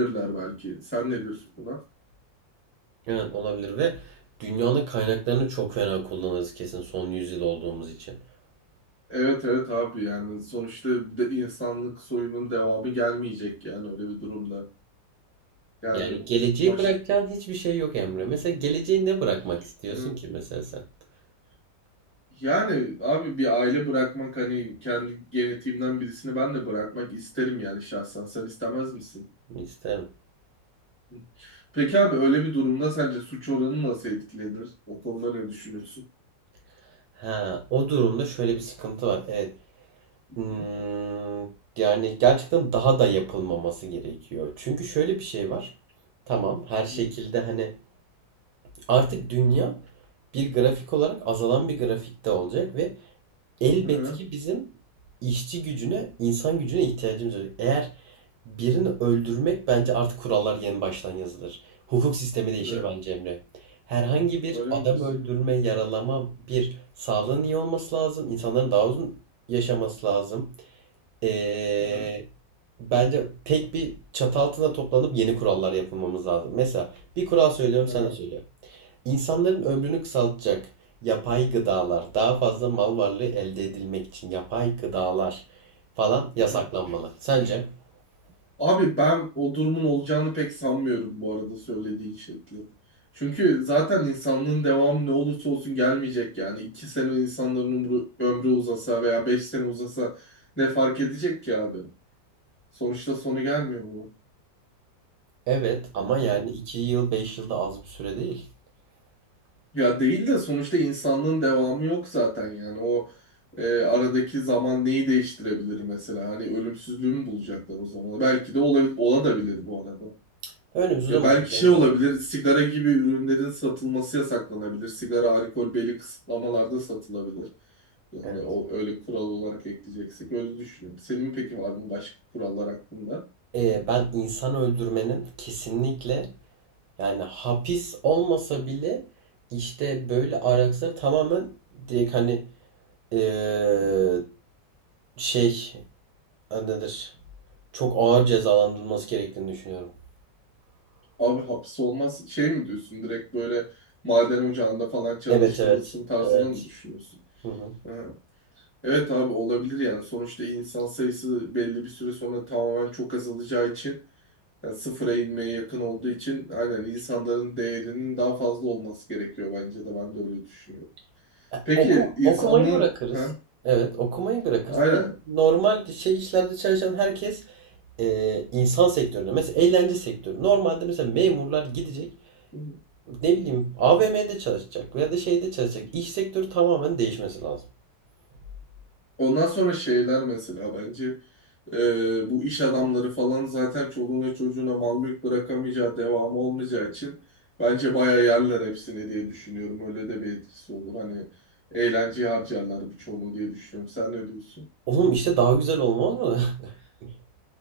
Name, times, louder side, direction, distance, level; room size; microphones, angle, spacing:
voice 1, 0.0-1.8 9.1-14.7 15.8-16.2 16.6-16.8 18.2-18.3 19.9-20.1 22.4-29.3 31.1-36.0 46.9-47.0 53.8-54.2 62.6-62.9 64.5-64.9 71.9-72.0 77.9-78.1 86.5-86.6 88.6-92.7 93.1-101.9 102.8-104.1 106.2-106.4 109.7-113.1 113.6-120.1 121.1-127.5 128.1-133.2 151.2-153.7 154.0-157.0 157.8-158.1 158.8-164.0 164.6-170.8 171.6-172.8 173.1-173.3 174.7-175.1 182.5-182.8 189.2-191.2 191.7-197.2 197.6-201.3 201.7-204.6, right 1 dB, 10° left, 0.8 m, -26 dB
voice 2, 3.1-4.1 4.4-8.2 15.9-20.8 29.5-30.1 37.2-39.5 40.4-41.5 41.8-45.7 46.3-47.7 48.9-49.8 50.3-53.0 53.6-54.7 55.2-57.9 58.5-61.6 61.9-63.4 63.9-66.7 67.0-69.1 69.5-70.5 71.2-72.2 72.8-80.7 81.0-85.4 86.0-87.7 105.5-108.4 120.4-121.7 128.2-128.4 133.5-136.3 137.0-139.0 139.5-142.4 143.1-144.3 145.2-145.8 146.5-147.1 147.7-149.9 155.3-156.0 156.2-156.5 157.4-157.8 171.5-173.2 173.6-177.4 178.0-182.1 183.1-187.6 204.9-206.7 207.0-207.1, right 7 dB, 75° right, 1.1 m, -25 dB
3.0 x 2.6 x 2.3 m
omnidirectional pair, 2.0 m